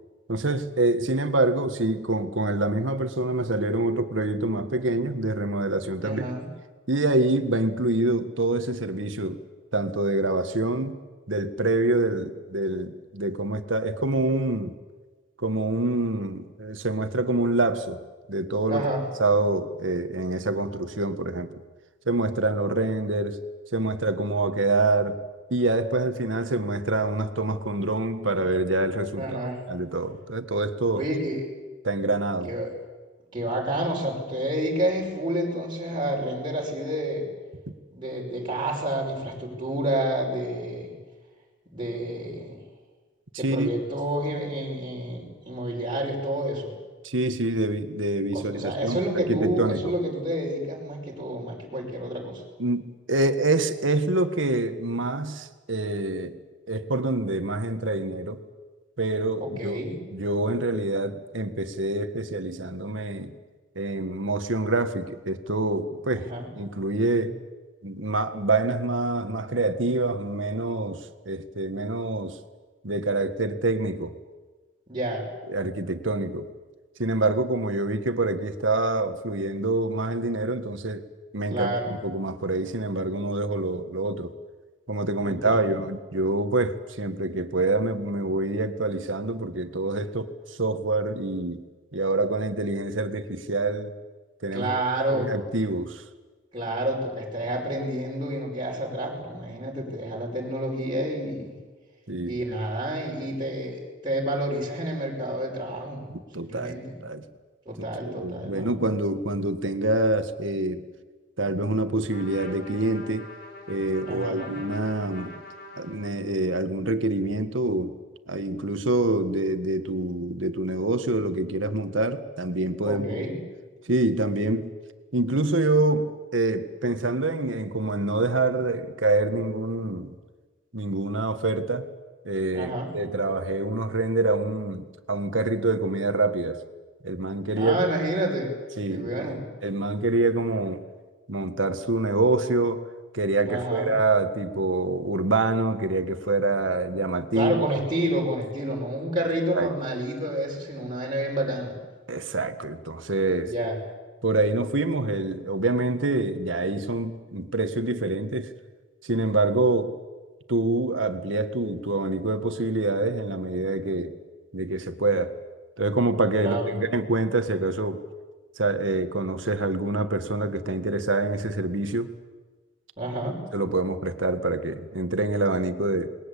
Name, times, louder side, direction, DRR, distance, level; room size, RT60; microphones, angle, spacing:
voice 1, 0.3-6.3 6.9-9.4 9.7-11.0 11.3-14.7 15.4-18.0 18.3-18.9 19.2-21.6 22.1-23.4 23.7-25.2 25.5-29.4 29.7-31.0 31.8-32.5 43.4-43.7 47.0-49.8 52.6-56.4 56.7-58.4 59.0-59.8 60.1-63.3 63.7-66.3 66.5-67.4 67.8-72.4 72.8-74.2 75.4-76.5 77.0-81.0 81.3-84.3 84.9-91.6 91.9-93.9 94.4-94.7 95.1-96.0 102.1-102.4 106.3-106.8 107.0-107.2 108.0-110.8 111.4-113.3 113.7-115.3 115.8-117.9 118.3-123.2 123.9-124.7 125.1-130.1 130.7-131.9 132.2-136.6 137.0-137.8 138.8-139.3 139.6-140.8 141.3-142.8 143.1-147.7 149.5-149.7 152.1-153.5 154.2-158.5 159.0-160.0 160.5-164.1 164.5-165.4 165.8-168.0 168.6-172.1 173.5-176.1, right 2 dB, 85° right, 9 dB, 1.7 m, -26 dB
voice 2, 6.0-6.4 18.7-19.0 29.2-29.6 30.9-31.4 32.4-32.7 33.3-37.3 37.9-40.9 41.7-42.6 43.4-46.7 48.3-52.4 59.4-60.0 66.1-66.5 74.9-75.3 81.5-82.0 85.3-85.8 94.5-95.3 96.5-101.5 102.3-106.0 106.5-107.0 107.7-108.7 114.1-114.5 122.8-123.4 132.5-132.9 137.6-138.5 138.9-139.4 143.4-143.9 147.3-151.8 153.4-153.7 166.4-166.7 173.0-173.4, right 1 dB, 25° right, -4 dB, 5.6 m, -29 dB
Trumpet, 112.1-116.6, left 2 dB, 55° left, 4.4 m, -44 dB
28.0 x 21.5 x 8.5 m, 1.3 s
head